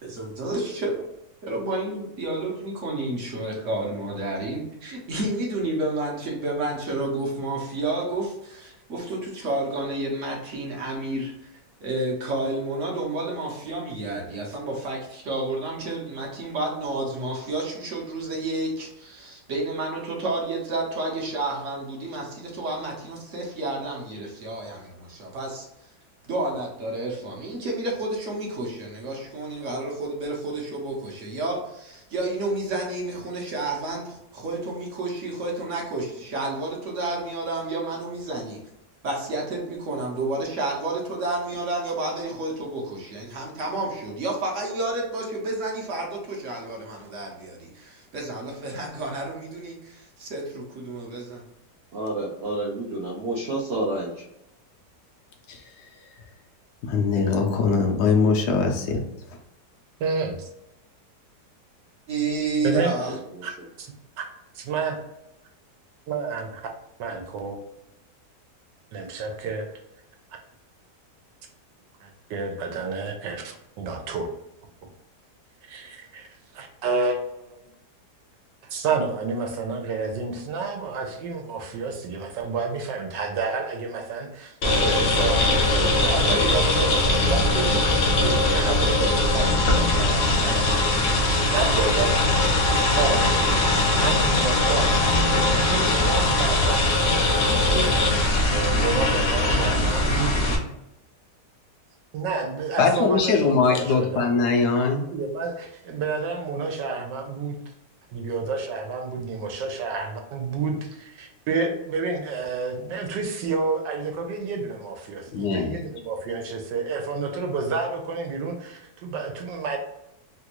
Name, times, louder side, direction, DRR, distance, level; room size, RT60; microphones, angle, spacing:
voice 1, 0.0-0.9 1.4-11.5 11.8-25.7 26.3-38.6 39.0-51.4 62.1-63.1, right 2 dB, 55° right, -1 dB, 0.9 m, -30 dB
voice 2, 51.9-54.2 63.0-63.5, right 2 dB, 75° right, -3 dB, 0.5 m, -30 dB
voice 3, 56.8-59.0 102.8-105.1 115.3-115.7, left 4 dB, 75° left, 2 dB, 1.1 m, -21 dB
voice 4, 60.0-60.5 62.6-63.0 63.4-63.5 63.8-64.3 64.5-65.0 66.1-66.7 67.0-67.6 68.9-69.8 70.3-70.4 72.0-74.3 75.6-76.3 76.5-77.6 78.6-92.6 92.9-98.1 98.5-100.5 102.1-104.3 105.0-107.6 108.1-119.8, right 4 dB, 90° right, 3 dB, 1.3 m, -30 dB
sound 1, 84.6-100.6, left 2 dB, 55° left, 0.7 m, -21 dB
3.3 x 2.5 x 2.9 m, 0.84 s
omnidirectional pair, 1.8 m